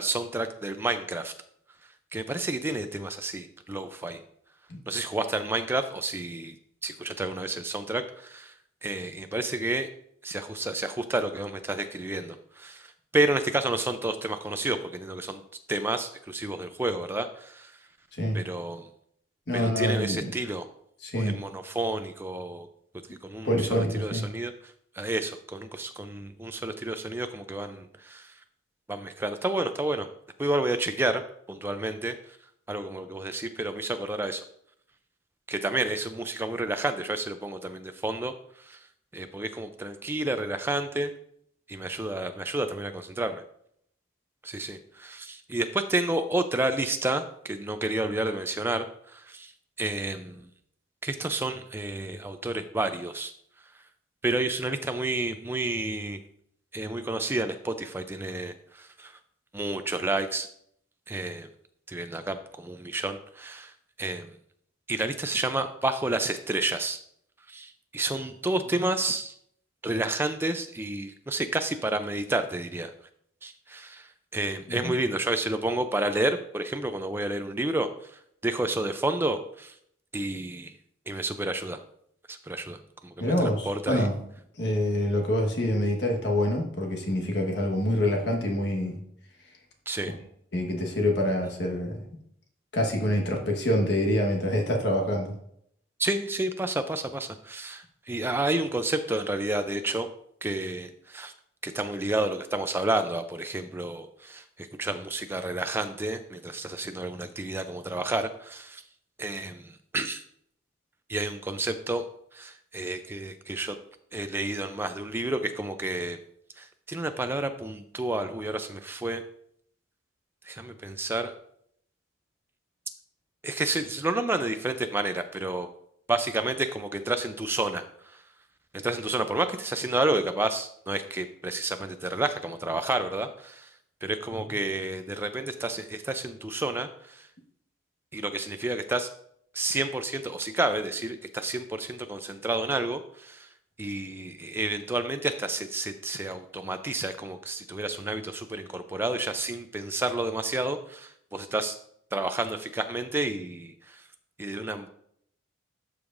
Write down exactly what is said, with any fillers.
soundtrack del Minecraft, que me parece que tiene temas así, lo-fi. No sé si jugaste al Minecraft o si, si escuchaste alguna vez el soundtrack, eh, y me parece que se ajusta, se ajusta a lo que vos me estás describiendo. Pero en este caso no son todos temas conocidos, porque entiendo que son temas exclusivos del juego, ¿verdad? Sí. Pero, pero No, tienen ese no, estilo, o es sí, monofónico, que con un solo polifónico, estilo de sí. sonido. a Eso, con un, cos- con un solo estilo de sonido como que van, van mezclando. Está bueno, está bueno. Después igual voy a chequear puntualmente algo como lo que vos decís, pero me hizo acordar a eso. Que también es música muy relajante, yo a veces lo pongo también de fondo, eh, porque es como tranquila, relajante, y me ayuda, me ayuda también a concentrarme. Sí, sí. Y después tengo otra lista que no quería olvidar de mencionar, em, que estos son eh, autores varios, pero es una lista muy, muy, eh, muy conocida en Spotify, tiene muchos likes, eh, estoy viendo acá como un millón, eh, y la lista se llama Bajo las Estrellas, y son todos temas relajantes y, no sé, casi para meditar, te diría. Eh, es muy Ujú. lindo, yo a veces lo pongo para leer, por ejemplo, cuando voy a leer un libro, dejo eso de fondo y, y me super ayuda, me super ayuda, como que me Mirá vos. transporta y... Bueno, eh, lo que vos decís de meditar está bueno porque significa que es algo muy relajante y muy Sí, eh, que te sirve para hacer casi que una introspección, te diría, mientras estás trabajando. sí, sí, pasa, pasa, pasa. Y ha- hay un concepto en realidad, de hecho, que, que está muy ligado a lo que estamos hablando, a, por ejemplo, escuchar música relajante mientras estás haciendo alguna actividad como trabajar. Em, y hay un concepto eh, que, que yo he leído en más de un libro que es como que tiene una palabra puntual. Uy, ahora se me fue. Déjame pensar. Es que se, se lo nombran de diferentes maneras, pero básicamente es como que entras en tu zona. Entras en tu zona, por más que estés haciendo algo que capaz no es que precisamente te relaja, como trabajar, ¿verdad? Pero es como Ujú. que de repente estás, estás en tu zona y lo que significa que estás cien por ciento, o si cabe, decir que estás cien por ciento concentrado en algo y eventualmente hasta se, se- se automatiza, es como que si tuvieras un hábito súper incorporado y ya sin pensarlo demasiado, vos estás trabajando eficazmente y, y de una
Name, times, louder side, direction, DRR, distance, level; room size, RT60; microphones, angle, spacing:
voice 1, 0.0-1.3 2.1-4.2 4.9-6.6 6.8-8.5 8.8-9.9 10.2-15.4 15.7-17.8 18.3-18.9 19.5-20.7 21.1-22.7 23.2-28.4 28.9-30.1 30.4-31.2 31.5-32.4 32.7-34.4 35.5-38.9 39.1-41.1 41.7-43.4 44.4-49.5 49.8-50.5 51.0-53.3 54.2-56.2 56.7-59.2 59.5-60.5 61.1-61.5 61.9-64.3 64.9-67.0 67.5-69.3 69.8-72.9 73.4-79.8 80.1-80.7 81.1-81.8 82.3-84.1 89.9-90.1 96.0-100.1 100.4-101.3 101.6-108.8 109.2-110.2 111.1-112.0 112.3-113.8 114.1-116.2 116.6-119.2 120.4-121.3 123.4-125.7 126.1-128.2 128.7-133.7 134.0-137.3 138.1-139.1 139.5-143.5 143.8-151.8 152.1-154.1 154.4-154.9, right 2 dB, 10° right, 8 dB, 0.4 m, -30 dB
voice 2, 19.5-20.3 21.0-21.4 23.4-24.3 74.7-74.9 83.2-84.1 84.6-89.0 90.5-92.0 92.7-95.3, left 1 dB, 55° left, 1 dB, 1.4 m, -26 dB
12.0 x 4.8 x 2.5 m, 0.71 s
head